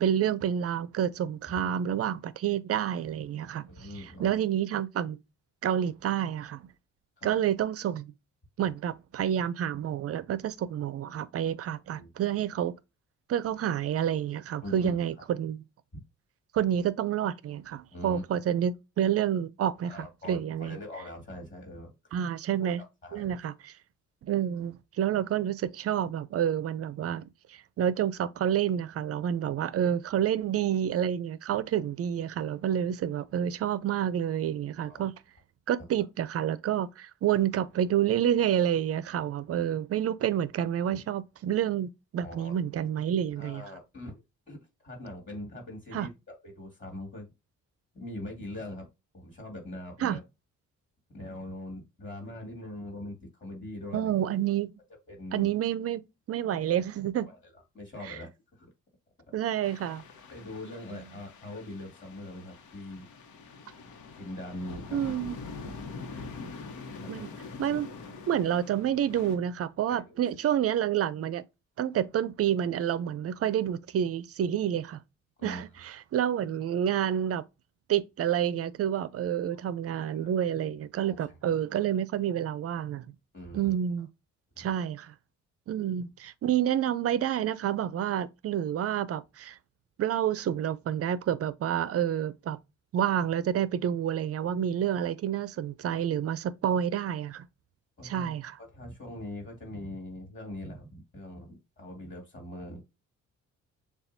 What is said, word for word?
เป็นเรื่องเป็นราวเกิดสงครามระหว่างประเทศได้อะไรอย่างเงี้ยค่ะอืมแล้วทีนี้ทางฝั่งเกาหลีใต้อะค่ะก็เลยต้องส่งเหมือนแบบพยายามหาหมอแล้วก็จะส่งหมออะค่ะไปผ่าตัดเพื่อให้เขาเพื่อเขาหายอะไรอย่างเงี้ยค่ะอืคือยังไงมคนคนนี้ก็ต้องรอดเงี้ยค่ะอืพอมพอจะนึกเนื้อเรื่องออกไหมพอคะพหอรือยังพอไงจะนึกออกแล้วใช่ใช่เอออ่าใช่ไหมใช่นั่นแหละค่ะเออแล้วเราก็รู้สึกชอบแบบเออมันแบบว่าแล้วจงซอกเขาเล่นนะคะแล้วมันแบบว่าเออเขาเล่นดีอะไรอย่างเงี้ยเข้าถึงดีอะค่ะเราก็เลยรู้สึกแบบเออชอบมากเลยอย่างเงี้ยค่ะก็ก็ติดอะค่ะแล้วก็วนกลับไปดูเรื่อยๆอะไรอย่างเงี้ยค่ะแบบเออไม่รู้เป็นเหมือนกันไหมว่าชอบเรื่องแบอ๋อบนี้เหมือนกันไหมหรือยังไงถ้าอะค่ะอืมถ้าหนังเป็นถ้าเป็นซีรีส์ที่กค่ะลับไปดูซ้ำก็มีอยู่ไม่กี่เรื่องครับผมชอบแบบแนวแนวค่ะแนวดราม่านิดนึงโรแมนติกคอมเมดี้ด้วโอ้ยอันนี้ก็จะเป็นอันนี้ไม่ไม่ไม่ไหวเลยค่ะ ไม่ไหวเลยเหรอไม่ชอบเลยนะ ใช่ค่ะ ไปดูเรื่องอะไรเอาเอาบีเลิฟซัมเมอร์ครับที่ซินดามีกับอืม มันไม่เหมือนเราจะไม่ได้ดูนะคะเพราะว่าเนี่ยช่วงเนี้ยหลังๆมาเนี่ยตั้งแต่ต้นปีมาเนี่ยเราเหมือนไม่ค่อยได้ดูทีซีรีส์เลยค่ะ อืม เราเหมือนงานแบบติดอะไรอย่างเงี้ยคือแบบเออทำงานด้วยอะไรอย่างเงี้ยก็เลยแบบเออก็เลยไม่ค่อยมีเวลาว่างอะอือืมมใช่ค่ะอืมมีแนะนำไว้ได้นะคะแบบว่าหรือว่าแบบเล่าสู่เราฟังได้เผื่อแบบว่าเออแบบว่างแล้วจะได้ไปดูอะไรเงี้ยว่ามีเรื่องอะไรที่น่าสนใจหรือมาสปอยได้อะค่ะก็ใช่ถ้าค่ะก็ถ้าช่วงนี้ก็จะมีเรื่องนี้แหละครับเรื่อง Our Beloved Summer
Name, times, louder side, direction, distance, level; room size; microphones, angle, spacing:
voice 1, 0.0-5.2 5.6-6.6 7.2-8.0 8.6-12.7 13.3-15.6 16.5-20.8 22.1-22.8 23.1-23.7 24.2-35.1 35.7-43.6 45.9-46.1 50.0-50.2 53.9-54.7 55.3-56.0 56.3-57.3 58.1-58.2 59.3-60.0 64.9-65.3 67.1-67.3 67.6-67.9 68.3-71.4 71.8-75.0 75.4-77.4 77.9-83.1 83.5-84.1 84.6-85.1 85.7-89.6 90.0-92.6 92.9-97.4 98.0-98.6, right 10 dB, 50° right, 0.5 m, -29 dB
voice 2, 3.7-4.4 7.2-7.3 11.9-12.1 14.6-15.0 15.9-16.0 17.9-18.2 19.8-21.9 22.6-23.3 34.8-35.1 42.2-42.5 43.4-47.3 47.9-48.9 49.1-50.2 51.1-54.1 55.1-55.5 57.2-58.7 60.3-63.1 64.1-65.0 65.6-65.7 67.0-67.2 67.6-67.8 69.9-70.2 75.4-75.6 79.5-79.7 80.0-80.3 81.0-81.4 83.3-83.7 84.6-84.7 98.0-102.8, left 1 dB, 25° left, 2.3 m, -42 dB
sound 1, 59.6-69.4, left 4 dB, 75° left, 1.0 m, -44 dB
7.0 x 2.4 x 2.6 m
cardioid pair, 90°, 30 cm